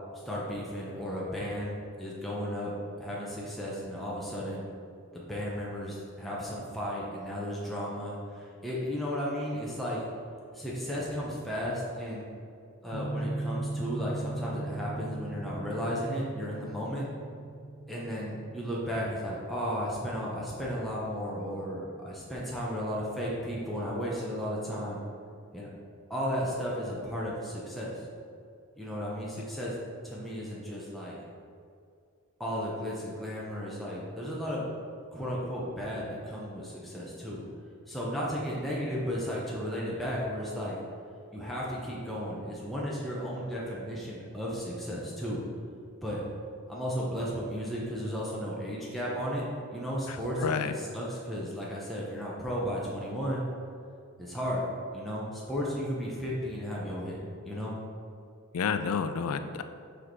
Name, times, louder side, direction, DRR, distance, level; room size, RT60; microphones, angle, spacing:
voice 1, 0.1-1.7 2.0-2.7 3.0-4.6 5.1-10.0 10.5-12.3 12.8-17.1 17.9-25.0 25.5-25.7 26.1-28.0 28.8-29.8 30.0-31.2 32.4-34.7 35.1-37.4 37.9-40.8 41.3-45.4 46.0-46.2 46.7-49.5 49.7-53.4 54.2-54.6 54.9-57.2 57.4-57.7, equal, ahead, -6 dB, 0.7 m, -34 dB
sound 1, 12.9-21.6, right 2 dB, 60° left, 0.9 m, -39 dB
voice 2, 50.1-50.7 58.5-59.6, left 6 dB, 85° left, 10 dB, 0.4 m, -30 dB
6.1 x 3.4 x 4.6 m, 2.4 s
head